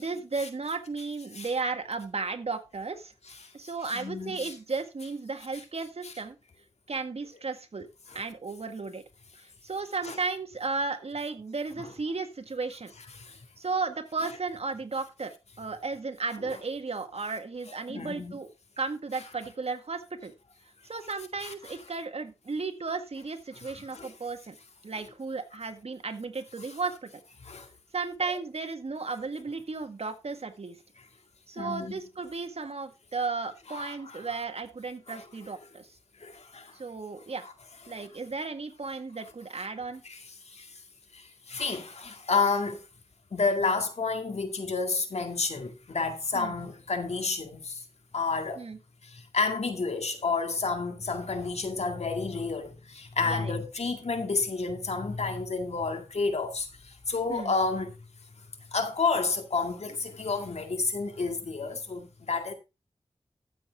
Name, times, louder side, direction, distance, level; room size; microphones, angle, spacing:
voice 1, 0.0-3.1 3.5-6.4 6.9-7.9 8.1-9.0 9.6-12.9 13.6-18.5 18.8-20.3 20.8-24.6 24.8-27.1 27.9-30.8 31.5-35.9 36.7-37.5 37.9-40.0 46.3-46.5 48.6-48.8 53.3-53.6 57.3-57.5, right 4 dB, 65° right, 1.7 m, -34 dB
voice 2, 3.9-4.5 6.0-6.1 8.1-8.2 10.0-10.2 11.8-11.9 13.2-13.4 17.9-18.4 21.4-21.5 23.6-24.1 27.4-27.7 31.0-31.1 31.6-31.9 33.7-34.2 35.1-35.2 36.2-36.8 37.4-37.5 37.9-38.1 40.0-40.8 41.1-42.8 43.3-47.8 48.1-48.6 49.0-57.9 58.7-62.5, left 4 dB, 75° left, 2.1 m, -31 dB
13.0 x 7.7 x 3.6 m
wide cardioid pair, 70°, 11 cm